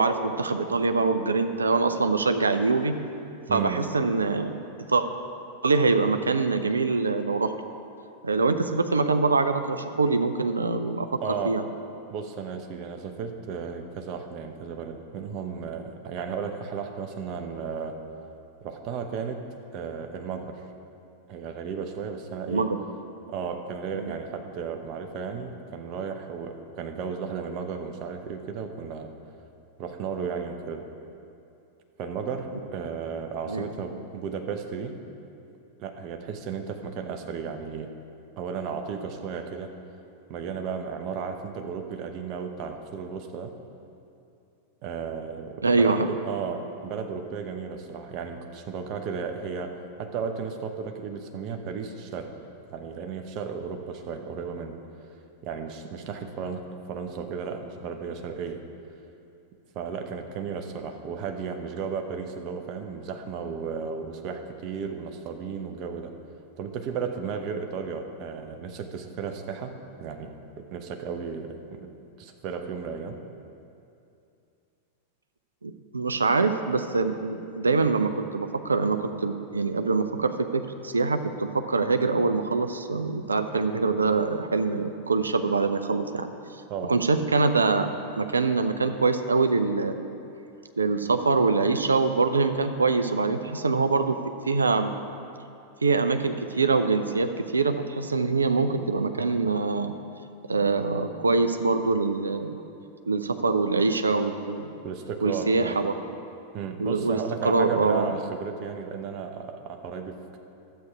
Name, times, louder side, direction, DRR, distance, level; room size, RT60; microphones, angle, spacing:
voice 1, 0.0-3.0 3.5-4.5 4.9-5.0 5.6-7.5 8.2-11.1 11.4-11.6 22.5-22.8 23.9-24.2 33.5-33.7 45.6-46.1 75.6-86.3 86.9-89.9 90.8-94.2 94.5-94.9 95.8-99.9 100.5-102.6 103.1-104.7 105.2-106.0 106.8-107.2 107.4-108.1, right 4 dB, 75° right, 9 dB, 0.6 m, -24 dB
voice 2, 3.5-3.9 11.2-11.6 12.1-18.0 18.6-19.4 19.7-20.6 21.3-22.7 23.3-29.1 29.8-30.8 32.0-35.0 35.8-37.9 38.4-39.7 40.3-43.5 44.8-52.3 52.7-54.8 55.4-56.6 56.9-58.6 59.7-66.1 66.6-71.9 72.2-73.2 86.7-86.9 104.8-105.8 106.5-110.4, right 6 dB, 40° right, 5 dB, 0.9 m, -34 dB
12.0 x 8.1 x 4.8 m, 2.7 s
figure-of-eight pair, 90°, 0 cm